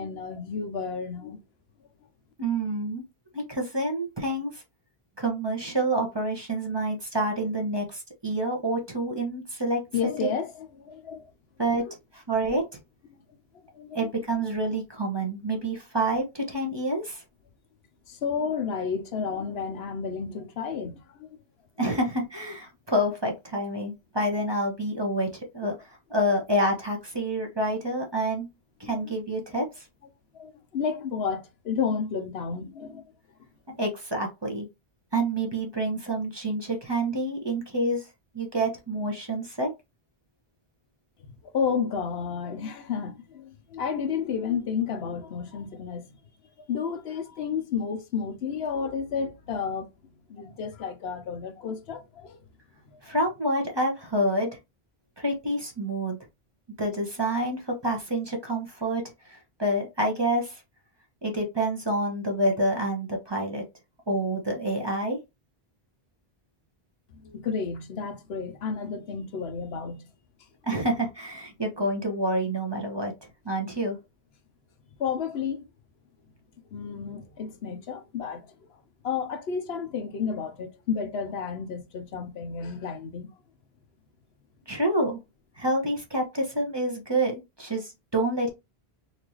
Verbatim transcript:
And uh, you were now. Mm, my cousin thinks commercial operations might start in the next year or two in select Yes, cities, yes. but for it, it becomes really common, maybe five to ten years. So right around when I'm willing to try it. Perfect timing. By then, I'll be a wait, uh, uh, air taxi rider and can give you tips. Like what? Don't look down. Exactly. And maybe bring some ginger candy in case you get motion sick. Oh God. I didn't even think about motion sickness. Do these things move smoothly or is it uh, just like a roller coaster? From what I've heard, pretty smooth. The design for passenger comfort, but I guess it depends on the weather and the pilot or the A I. Great, that's great. Another thing to worry about. You're going to worry no matter what, aren't you? Probably mm, it's nature, but uh, at least I'm thinking about it better than just jumping in blindly. True. Healthy skepticism is good. Just don't let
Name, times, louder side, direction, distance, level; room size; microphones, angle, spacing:
voice 1, 0.0-1.4 9.9-11.3 11.9-12.0 13.7-14.1 18.1-21.4 28.8-29.1 30.3-33.0 33.7-33.8 41.2-46.2 46.7-49.9 50.3-52.4 52.9-53.0 67.2-70.0 75.0-75.7 76.7-78.5 79.0-83.4, left 6 dB, 75° left, 0.9 m, -31 dB
voice 2, 2.4-3.0 3.3-4.6 5.2-9.8 10.2-10.3 11.6-11.8 12.1-12.8 13.9-17.2 21.8-28.5 28.8-29.8 33.8-34.7 35.1-38.1 38.3-39.7 53.0-54.5 55.2-56.2 56.8-60.6 61.2-63.6 64.1-65.2 70.6-73.1 73.4-74.0 84.7-85.2 85.6-88.5, right 1 dB, 25° right, 0.9 m, -28 dB
4.0 x 2.7 x 3.1 m
omnidirectional pair, 1.1 m